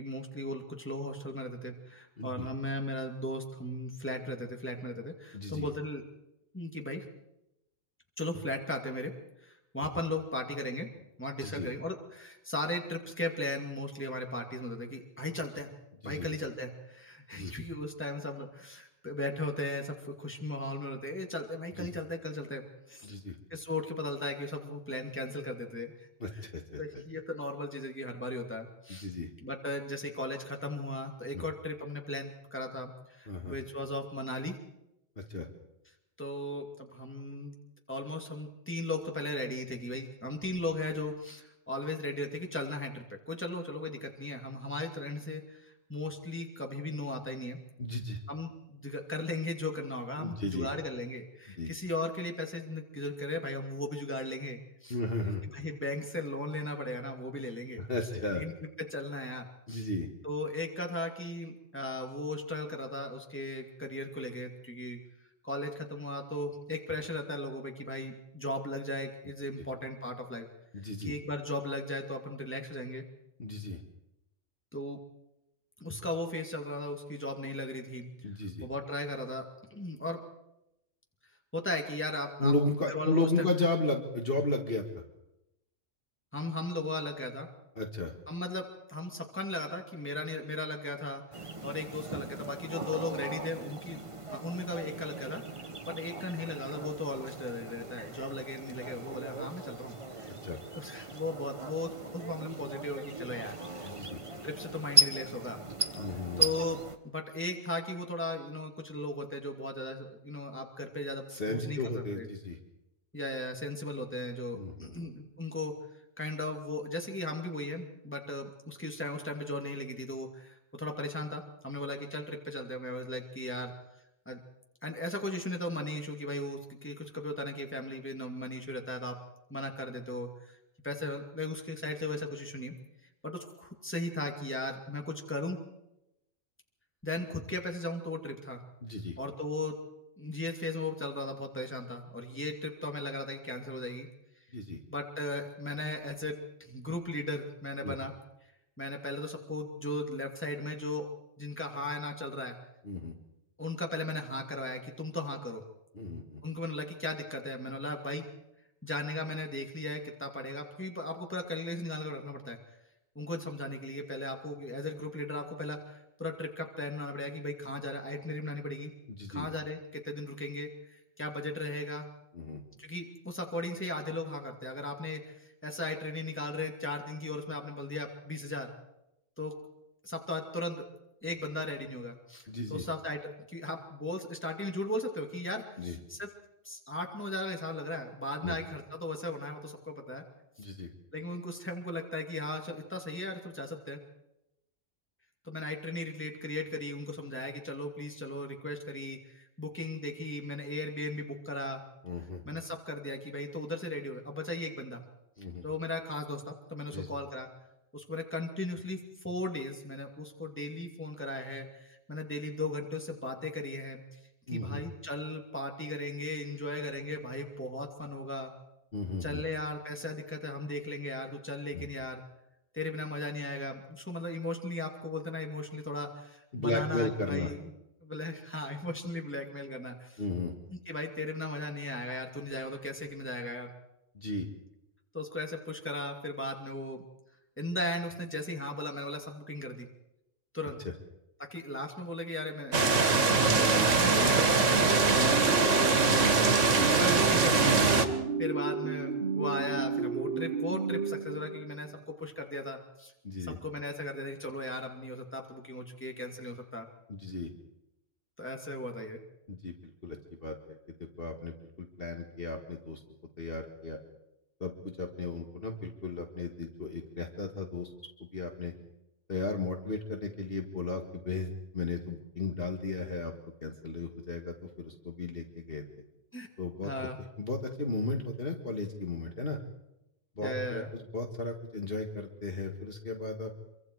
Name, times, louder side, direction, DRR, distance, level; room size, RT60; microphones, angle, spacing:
voice 1, 0.0-6.0 6.5-7.1 8.2-9.1 9.4-10.9 11.2-15.7 16.0-22.6 22.9-23.2 23.5-26.1 26.3-26.4 26.8-29.1 29.4-34.6 36.2-37.5 37.9-47.6 48.3-55.0 55.5-57.8 58.3-58.5 58.8-59.9 60.2-65.0 65.4-70.5 71.0-73.0 74.7-75.0 75.8-78.1 78.6-80.2 81.5-82.5 82.9-83.5 86.3-87.5 88.3-91.2 91.6-94.0 94.3-95.4 95.9-100.3 100.7-103.9 104.4-105.6 106.4-112.3 113.1-115.7 116.2-123.7 124.3-124.4 124.8-129.2 129.5-130.6 130.8-132.7 133.2-135.6 137.0-138.6 139.2-139.8 140.2-144.1 144.9-146.3 146.6-148.1 148.8-151.1 151.4-152.6 153.6-155.6 156.4-158.2 158.8-162.6 163.1-168.9 169.3-172.1 172.8-178.7 179.4-179.5 180.0-180.8 181.2-186.3 186.6-190.2 191.1-194.0 195.4-201.8 202.4-205.0 205.6-207.5 207.9-209.0 209.2-214.2 214.5-218.5 219.2-222.2 222.7-227.7 228.0-230.2 230.7-233.7 235.1-237.0 237.6-239.9 240.5-240.8 241.5-247.8 248.4-253.1 253.5-256.9 258.4-259.2 276.3-276.5 276.8-277.2 280.4-280.9, left 1 dB, 10° left, 3 dB, 2.7 m, -37 dB
voice 2, 2.2-2.5 5.3-5.7 11.4-11.7 16.0-16.3 17.3-17.5 21.8-21.9 23.0-23.4 26.2-26.8 28.9-29.3 31.3-31.4 33.3-33.6 35.3-35.5 47.8-48.2 50.2-50.7 51.5-51.7 54.9-55.4 57.8-58.4 59.7-60.1 69.6-69.7 70.7-71.1 73.4-73.8 78.2-78.7 82.4-84.8 87.8-88.1 100.4-100.6 103.8-104.2 106.0-106.4 111.3-112.6 114.5-115.1 138.8-139.2 144.5-144.8 147.8-147.9 152.8-153.2 155.9-156.4 169.2-169.5 172.3-172.6 182.5-182.8 185.8-186.0 188.4-188.6 190.6-190.9 202.0-202.4 205.4-205.6 206.9-207.1 214.5-214.8 218.9-219.4 221.7-221.9 226.5-227.5 230.2-230.6 234.1-234.5 240.9-241.0 247.0-247.1 253.2-253.6 257.1-257.5 259.5-263.0 263.4-264.0 264.6-267.9 268.2-268.7 269.3-273.3 273.6-275.8 276.6-276.9 277.4-279.6 280.4-283.5, left 3 dB, 50° left, 3 dB, 2.0 m, -34 dB
sound 1, 91.3-107.0, right 1 dB, 25° right, 1.4 m, -36 dB
Light Rain, 242.7-248.1, right 4 dB, 90° right, 2.1 m, -23 dB
sound 2, 244.7-251.9, right 5 dB, 50° right, 1.5 m, -32 dB
26.0 x 24.0 x 4.8 m, 0.87 s
omnidirectional pair, 1.3 m